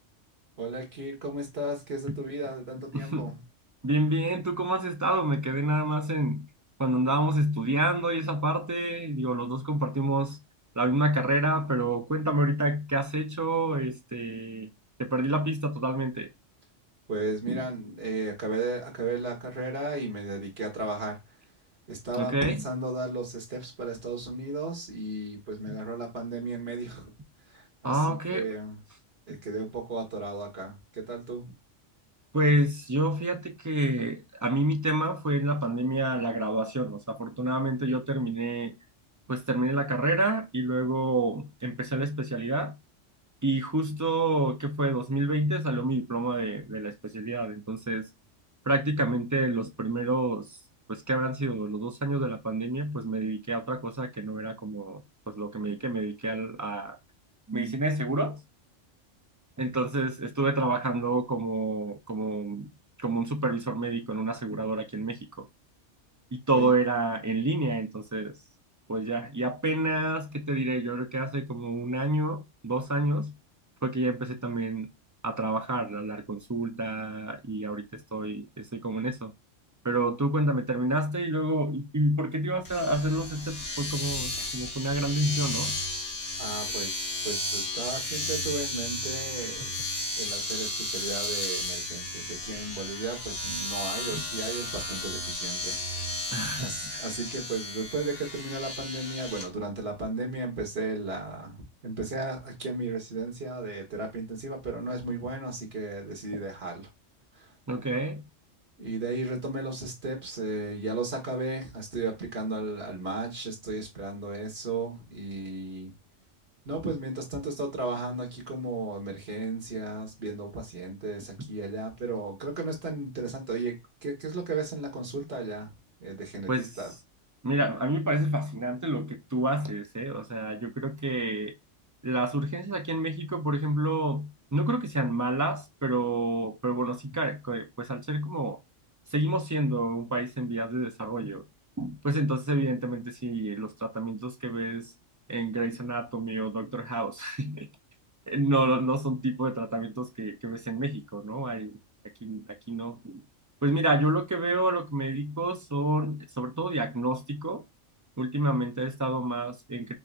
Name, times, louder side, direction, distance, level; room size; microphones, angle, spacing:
voice 1, 0.6-3.4 17.1-21.3 21.9-27.1 27.5-28.8 29.3-31.5 66.5-66.7 86.4-89.8 90.2-106.9 107.3-107.5 108.8-115.9 116.7-123.8 124.0-125.7 126.0-126.9, right 3 dB, 55° right, 1.8 m, -34 dB
voice 2, 2.9-3.3 3.8-6.5 6.8-10.4 10.8-14.7 15.0-16.3 17.5-17.6 22.2-22.6 25.7-25.8 27.8-28.5 32.3-38.8 39.3-42.7 43.4-48.1 48.7-50.6 50.9-55.0 55.3-57.0 57.5-58.4 59.6-62.7 63.0-65.5 66.3-68.3 68.9-73.3 73.8-74.9 75.2-79.3 79.8-85.8 94.1-94.2 96.3-97.0 107.7-108.2 126.5-126.7 127.4-131.5 132.0-138.6 139.1-141.5 141.8-144.9 145.3-147.7 148.3-151.7 152.2-153.2 153.6-157.6 158.2-159.9, right 2 dB, 25° right, 0.4 m, -28 dB
Domestic sounds home sounds, 82.6-99.5, left 1 dB, 55° left, 1.8 m, -34 dB
6.2 x 2.9 x 2.5 m
omnidirectional pair, 1.3 m